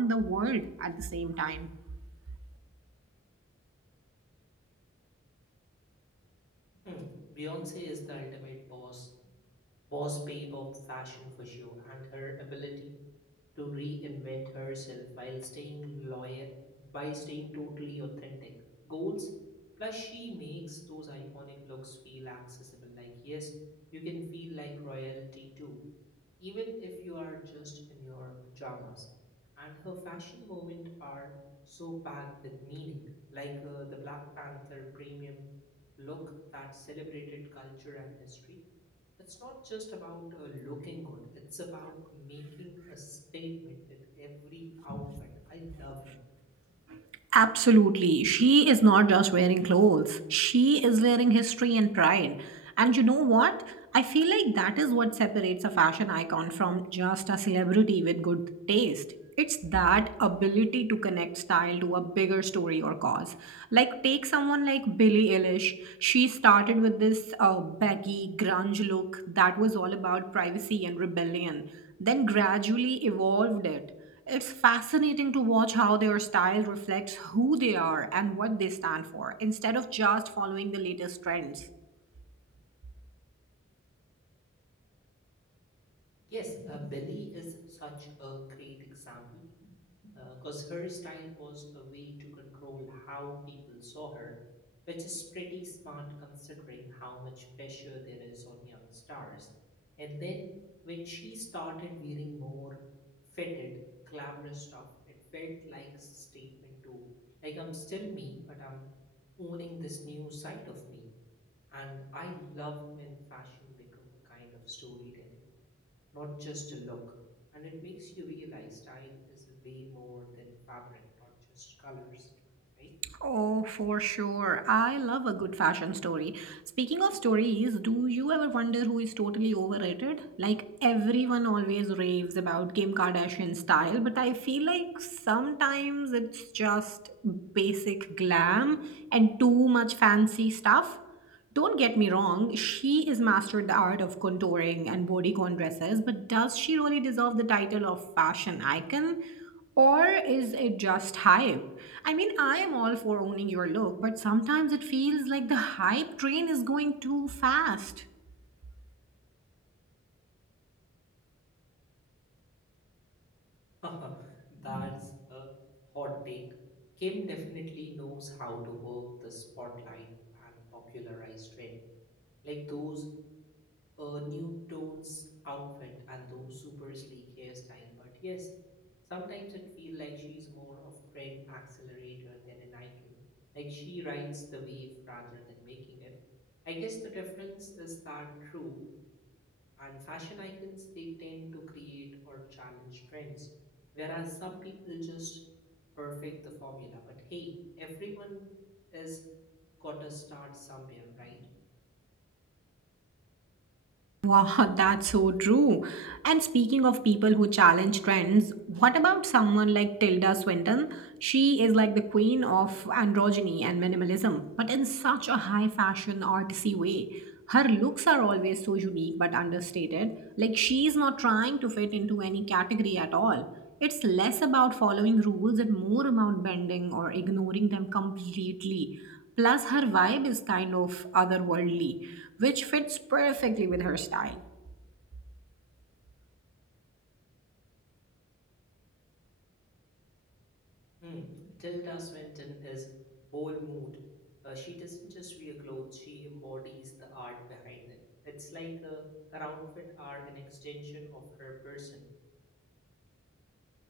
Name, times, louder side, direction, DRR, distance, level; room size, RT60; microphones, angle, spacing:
voice 1, 0.0-1.7 46.9-47.0 47.3-58.4 58.7-59.0 59.4-71.6 72.0-73.8 74.3-81.6 123.2-137.0 137.2-138.8 139.1-141.0 141.6-149.3 149.8-157.9 204.2-217.2 217.5-220.1 220.4-223.5 223.8-234.4, right 4 dB, 80° right, 11 dB, 0.6 m, -26 dB
voice 2, 6.8-9.1 9.9-13.0 13.5-18.5 18.8-19.3 19.8-23.5 23.9-25.8 26.4-29.0 29.6-31.3 31.7-33.0 33.3-35.4 36.0-36.2 36.5-38.6 39.3-41.2 41.5-46.2 86.3-89.7 90.0-94.3 94.9-99.5 100.0-100.5 100.8-102.8 103.3-103.7 104.1-107.0 107.4-108.8 109.4-111.0 111.7-115.4 116.1-117.0 117.5-121.3 121.5-122.3 122.8-122.9 163.8-165.5 165.9-166.4 167.0-170.1 170.3-171.8 172.4-173.0 174.0-178.5 179.1-183.2 183.5-186.1 186.6-188.8 189.8-193.5 193.9-195.4 195.9-197.5 197.8-198.5 198.9-199.2 199.8-201.4 241.0-242.8 243.3-243.9 244.4-249.0 249.3-252.0, equal, 55° left, -3 dB, 3.4 m, -43 dB
15.0 x 5.7 x 3.4 m, 1.1 s
head